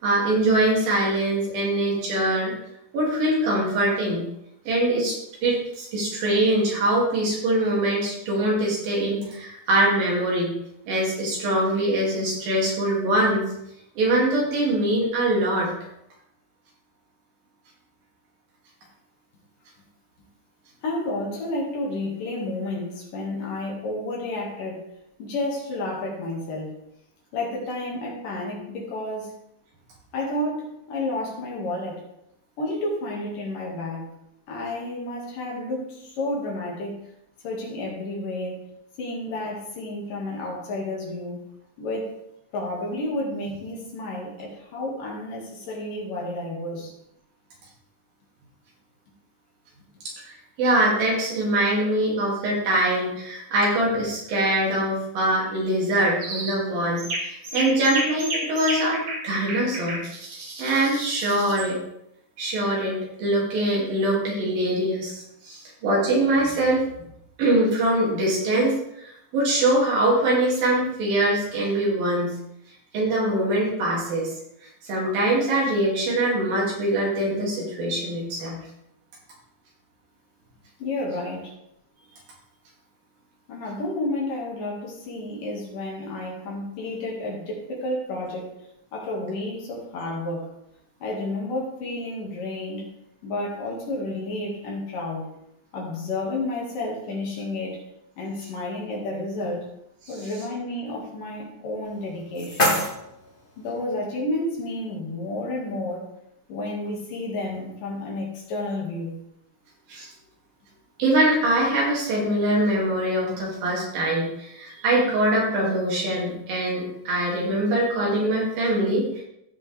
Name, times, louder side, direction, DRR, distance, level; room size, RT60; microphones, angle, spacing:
voice 1, 0.0-2.5 2.9-4.2 4.7-5.2 5.4-10.5 10.9-13.5 14.0-15.7 50.2-60.0 60.6-61.8 62.4-66.8 67.4-72.3 72.9-74.3 74.8-78.6 109.9-110.1 111.0-119.0, right 1 dB, 75° right, -4 dB, 4.4 m, -23 dB
voice 2, 20.8-24.8 25.2-26.8 27.3-29.4 30.1-32.0 32.6-34.1 34.5-37.0 37.4-38.6 39.0-41.4 41.8-42.1 42.5-46.9 80.8-81.6 83.5-88.5 88.9-90.5 91.0-92.9 93.2-95.3 95.7-97.8 98.2-99.7 100.1-102.8 103.6-106.1 106.5-109.2, left 2 dB, 65° left, -2 dB, 3.6 m, -31 dB
sound 1, 56.2-56.6 57.0-61.7, right 1 dB, 50° right, 1.9 m, -32 dB
sound 2, 101.8-103.8, left 1 dB, 45° left, 0.6 m, -27 dB
15.5 x 5.5 x 3.5 m, 0.79 s
omnidirectional pair, 4.2 m